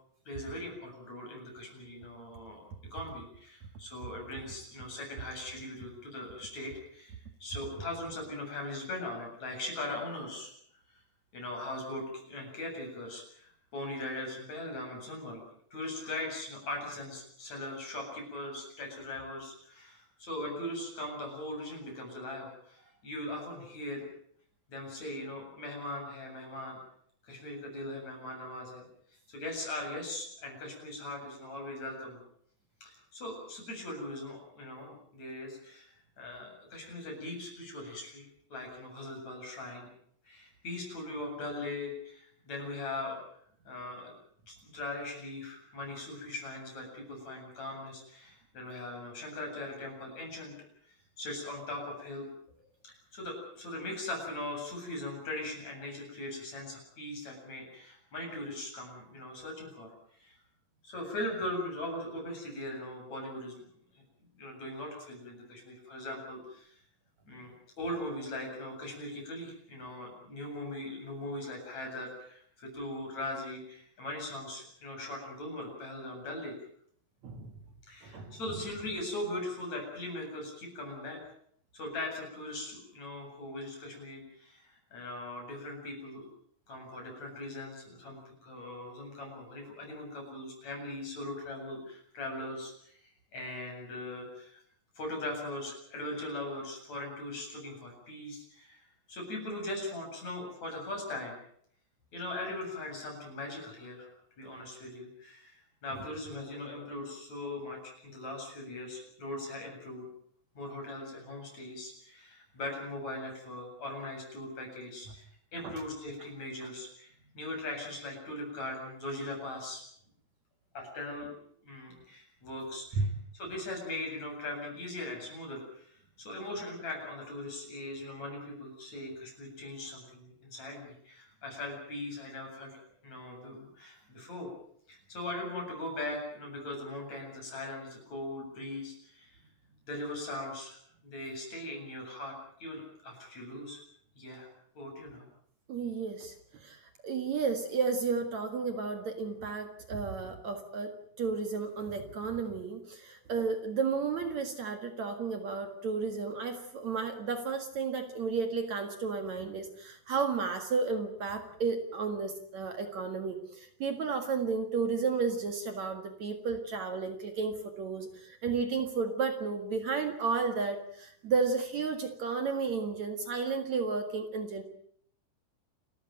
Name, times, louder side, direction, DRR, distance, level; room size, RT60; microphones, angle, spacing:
voice 1, 0.3-2.6 2.9-10.5 11.3-15.4 15.7-24.0 24.7-26.8 27.3-28.9 29.3-32.2 32.8-39.9 40.2-43.2 43.7-44.1 44.5-50.5 50.8-52.3 52.8-59.9 60.2-60.4 60.8-63.5 63.9-64.0 64.3-66.8 67.3-76.5 77.9-81.2 81.7-86.3 86.7-94.6 95.0-101.4 102.1-104.1 104.4-110.0 110.6-119.8 120.7-121.3 121.6-132.8 133.0-134.5 134.9-139.4 139.9-143.8 144.2-144.5 144.8-145.3 162.6-162.7 168.5-168.6, left 1 dB, 50° left, 1 dB, 9.2 m, -40 dB
voice 2, 78.0-78.4 115.6-115.8 123.0-123.1 145.7-150.9 151.2-174.6, right 4 dB, 55° right, 7 dB, 2.9 m, -32 dB
29.5 x 14.0 x 9.2 m, 0.67 s
omnidirectional pair, 4.1 m